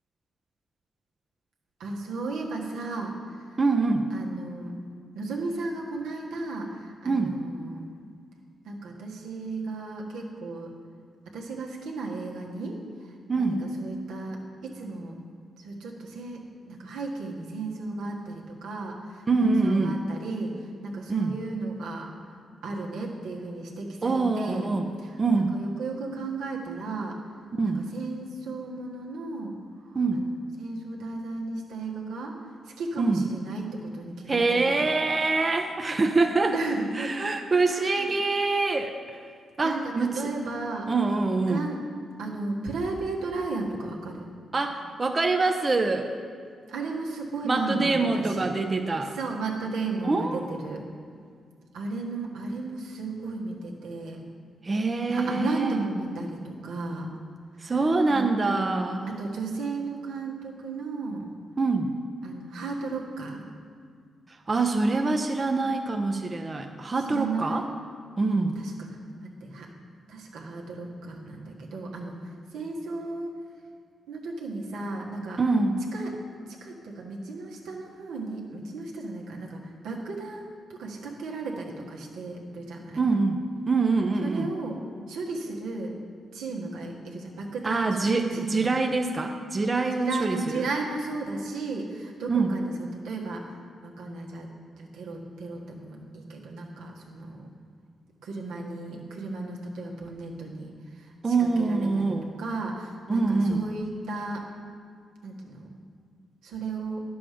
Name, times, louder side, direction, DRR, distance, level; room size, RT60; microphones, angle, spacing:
voice 1, 1.8-3.6 4.1-4.7 5.1-7.9 8.6-10.7 11.3-15.2 15.6-20.6 20.8-22.1 22.6-24.7 25.5-27.2 27.6-29.6 29.9-32.4 32.6-34.9 36.5-37.1 37.6-38.1 39.6-40.9 41.3-41.8 42.2-44.3 46.7-48.5 49.0-50.9 51.7-54.2 55.1-57.1 57.6-57.7 58.1-58.7 59.1-61.3 62.2-63.4 67.0-67.7 68.3-68.9 69.2-69.7 70.1-73.3 74.1-75.4 75.9-76.1 76.6-83.0 84.2-84.8 85.1-85.9 86.3-88.8 90.0-93.5 93.8-97.5 98.2-104.4 105.2-105.7 106.4-107.0, right 3 dB, 85° right, -2 dB, 1.3 m, -35 dB
voice 2, 3.6-4.1 7.0-7.3 13.3-13.6 19.3-20.0 21.1-21.3 24.0-24.9 25.2-25.5 27.5-27.8 29.9-30.2 33.0-33.2 34.3-36.6 36.9-39.2 39.6-40.1 40.9-41.7 44.5-46.1 47.4-49.1 50.0-50.4 54.6-55.8 57.6-59.1 61.6-61.9 64.3-67.7 68.2-68.6 75.4-75.8 83.0-83.4 83.7-84.5 87.6-90.7 92.3-92.5 101.2-102.3 103.1-103.6, right 3 dB, 40° right, 4 dB, 0.6 m, -25 dB
10.0 x 7.0 x 5.0 m, 2.1 s
supercardioid pair, 55°, 0 cm